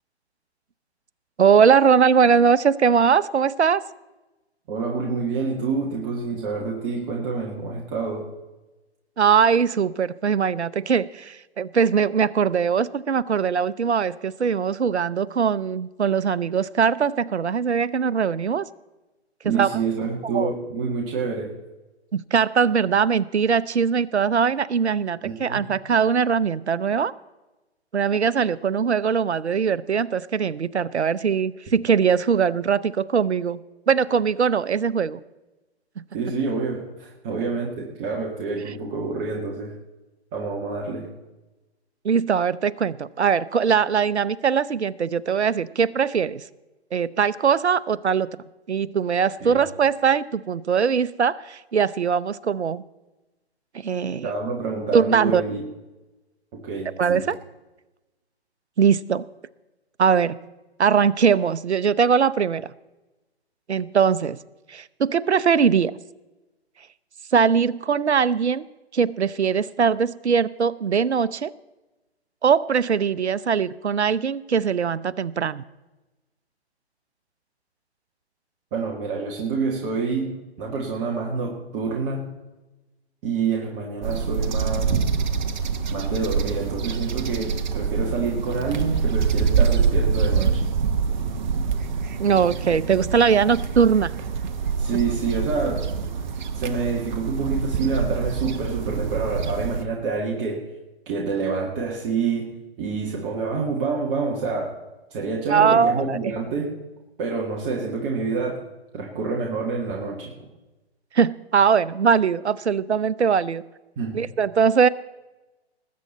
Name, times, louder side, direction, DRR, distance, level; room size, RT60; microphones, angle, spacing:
voice 1, 1.4-3.8 9.2-18.7 19.4-19.8 20.3-20.5 22.1-27.1 27.9-33.6 33.9-35.2 42.0-46.4 46.9-48.4 48.7-52.8 53.8-54.3 54.9-55.4 57.0-57.4 58.8-59.2 60.0-60.3 60.8-62.7 63.7-64.4 64.7-65.9 67.3-68.6 68.9-71.5 72.4-75.6 92.2-94.1 105.5-106.2 111.1-113.6 114.1-114.9, right 6 dB, 90° right, 18 dB, 0.7 m, -21 dB
voice 2, 4.7-8.3 19.4-21.5 25.2-25.6 36.1-39.7 40.3-41.1 49.4-49.6 54.2-55.6 56.5-57.2 78.7-80.3 80.6-82.2 83.2-85.0 85.9-90.7 94.8-95.9 96.5-100.7 101.1-102.5 102.8-104.7 105.1-106.7 107.2-108.6 108.9-110.3 114.0-114.2, right 4 dB, 25° right, -2 dB, 1.8 m, -27 dB
sound 1, 84.0-99.8, right 6 dB, 45° right, 1.1 m, -25 dB
20.0 x 8.5 x 4.2 m, 1.1 s
hypercardioid pair, 145°, 33 cm